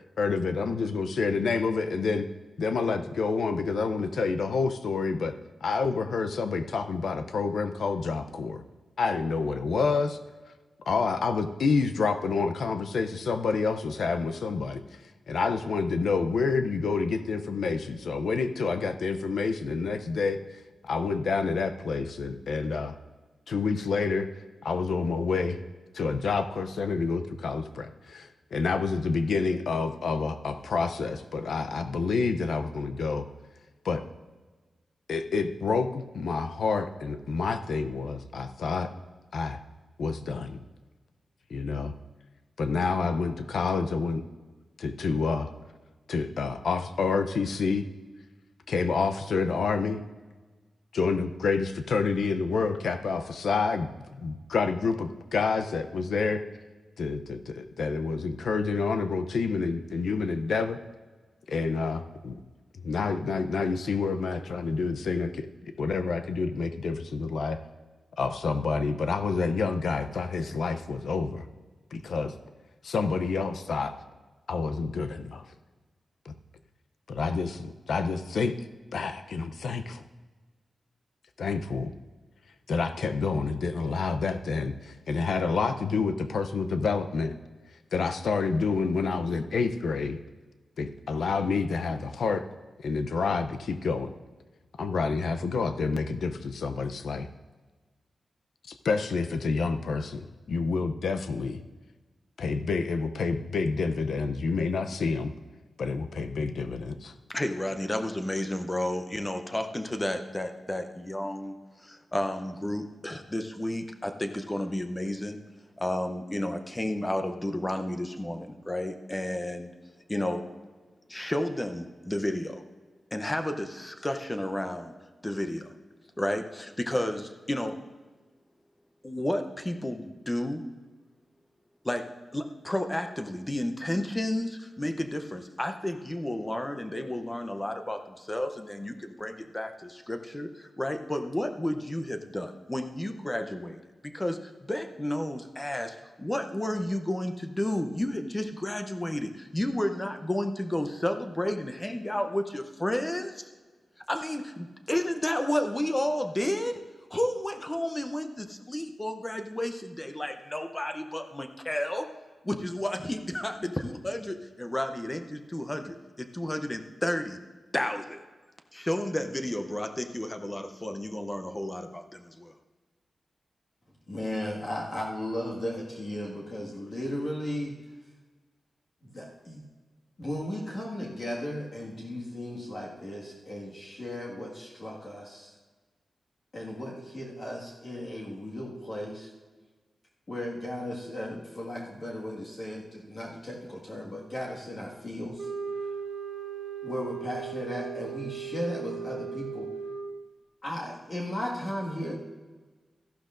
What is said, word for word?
heard of it. I'm just going to share the name of it, and then, then I'm going to let you go on because I want to tell you the whole story, but I overheard somebody talking about a program called Job Corps. I didn't know what it was. Oh, I, I was eavesdropping on a conversation somebody else was having with somebody, and I just wanted to know, where do you go to get the information? So I waited until I got the information, and the next day I went down to that place, and, and uh, two weeks later, I was on my way to a Job Corps center to go through college prep. And that was at the beginning of, of a, a process, but I, I believed that I was going to go. But it, it broke my heart, and my thing was, I thought I was done, you know? But now I went to college, I went to, to, uh, to uh, R T C, became an officer in the Army, joined the greatest fraternity in the world, Kappa Alpha Psi, got a group of guys that was there To, to, to, that it was encouraging honorable achievement in, in human endeavor, and uh, now, now, now you see where I'm at, trying to do the thing, I could, whatever I could do to make a difference in the life of somebody. But I was that young guy, thought his life was over because somebody else thought I wasn't good enough. But, but I just, I just think back, and I'm thankful, thankful. that I kept going and didn't allow that then. And it had a lot to do with the personal development that I started doing when I was in eighth grade. That allowed me to have the heart and the drive to keep going. I'm riding half a go out there and make a difference in somebody's life. Especially if it's a young person. You will definitely pay big, it will pay big dividends. You may not see them, but it will pay big dividends. Hey, Rodney, that was amazing, bro. You know, talking to that, that, that young, Um, group this week, I think it's going to be amazing. Um, you know, I came out of Deuteronomy this morning, right? And, you know, showed them the video and have a discussion around the video, right? Because, you know, what people do, like proactively, the intentions make a difference. I think you will learn, and they will learn a lot about themselves, and then you can bring it back to scripture, right? But what would you have done when you graduated? Because Beck knows asked, what were you going to do? You had just graduated. You were not going to go celebrate and hang out with your friends? I mean, isn't that what we all did? Who went home and went to sleep on graduation day? Like nobody but Mikkel, which is why he got the two hundred. And Rodney, it ain't just two hundred, it's two hundred thirty thousand. Show him that video, bro. I think you'll have a lot of fun, and you're going to learn a whole lot about them as well. Man, I, I love that, T M, because literally, that when we come together and do things like this and share what struck us, and what hit us in a real place where it got us, uh, for lack of a better way to say it, not the technical term, but got us in our feels, where we're passionate at, and we share that with other people. I, in my time here,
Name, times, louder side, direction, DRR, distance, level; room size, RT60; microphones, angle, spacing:
voice 1, 0.2-2.3 2.6-5.4 5.6-8.6 9.0-10.2 10.9-14.8 15.3-20.4 20.8-23.0 23.5-24.3 24.6-25.6 25.9-33.3 33.8-34.0 35.1-38.9 39.3-39.6 40.0-40.6 41.5-41.9 42.6-44.2 44.8-45.5 46.1-47.8 48.7-50.0 50.9-56.4 57.0-60.8 61.5-62.4 62.8-65.5 65.8-67.6 68.2-71.5 71.9-72.3 72.8-73.9 74.5-75.4 76.3-76.4 77.1-78.5 78.9-80.0 81.4-81.9 82.7-87.3 87.9-90.2 90.8-92.4 92.8-94.1 94.8-97.3 98.7-101.6 102.4-105.3 105.8-107.1, left 4 dB, 80° left, 9 dB, 0.6 m, -28 dB
voice 2, 107.3-111.6 111.8-115.4 115.8-119.7 120.1-120.4 121.1-122.6 123.1-124.9 125.2-125.7 126.2-127.8 129.0-130.6 131.8-153.5 154.0-156.8 157.1-162.1 162.4-167.4 167.7-168.2 168.7-172.5, left 1 dB, 15° left, 6 dB, 0.6 m, -32 dB
voice 3, 174.1-177.7 179.0-179.6 180.2-185.5 186.5-189.3 190.3-195.5 196.8-199.7 200.6-202.1, left 1 dB, 35° left, -4 dB, 1.7 m, -36 dB
sound 1, 195.4-200.3, right 7 dB, 50° right, 1.3 m, -37 dB
14.0 x 11.5 x 2.5 m, 1.3 s
wide cardioid pair, 165°, 0 cm